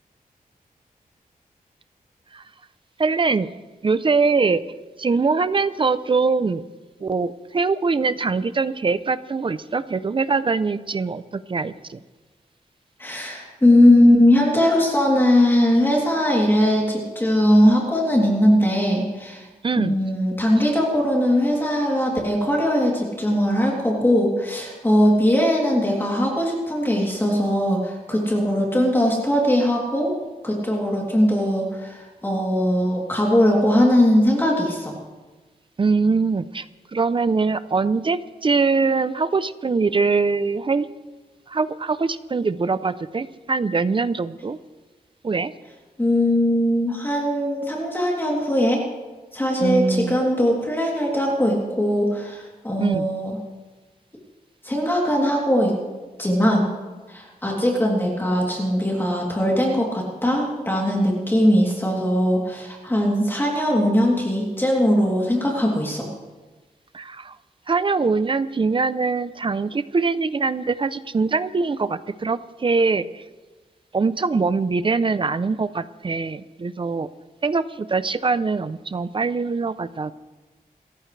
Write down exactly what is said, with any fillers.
헬렌, 요새 직무하면서 좀, 뭐, 세우고 있는 장기적 계획 같은 거 있어? 계속 회사 다닐지, 뭐, 어떻게 할지. 음, 현재로서는 회사 일에 집중하고는 있는데, 응, 음, 단기적으로는 회사와 내 커리어에 집중을 할 거고, 어, 미래에는 내가 하고 싶은 게 있어서 그쪽으로 좀 더 스터디하고, 그쪽으로 좀 더, 어, 가보려고 하는 생각이 있어. 음, 그러면은 언제쯤 하고 싶은 일을 할, 하고, 하고 싶은지 물어봐도 돼? 한 몇 년 정도 후에? 음, 한 삼, 사 년 후에 사실 음, 지금도 플랜을 짜고 있고, 음, 어, 생각은 하고 있지만 아직은 내가 준비가 덜 된 것 같다라는 느낌이 있어서 한 사 년, 오 년 뒤쯤으로 생각하고 있어. 사 년, 오 년 뒤면은 장기 플랜이긴 한데 사실 중장기인 것 같아. 그렇게 엄청 먼 미래는 아닌 것 같아. 그래서 생각보다 시간은 엄청 빨리 흘러가다.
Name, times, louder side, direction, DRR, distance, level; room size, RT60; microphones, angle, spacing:
voice 1, 3.0-3.5 3.8-4.6 5.0-6.6 7.0-11.2 11.5-12.0 19.6-20.0 35.8-36.7 36.9-40.9 41.5-44.6 45.2-45.5 49.6-50.2 52.8-53.1 66.9-67.4 67.7-73.2 73.9-77.1 77.4-80.1, right 4 dB, 35° right, 13 dB, 0.6 m, -22 dB
voice 2, 13.0-19.5 19.7-30.1 30.4-34.9 46.0-48.8 49.3-53.4 54.6-55.7 56.2-56.7 57.1-66.1, equal, 15° left, -3 dB, 3.2 m, -20 dB
29.0 x 14.0 x 3.4 m, 1.2 s
wide cardioid pair, 160°, 15 cm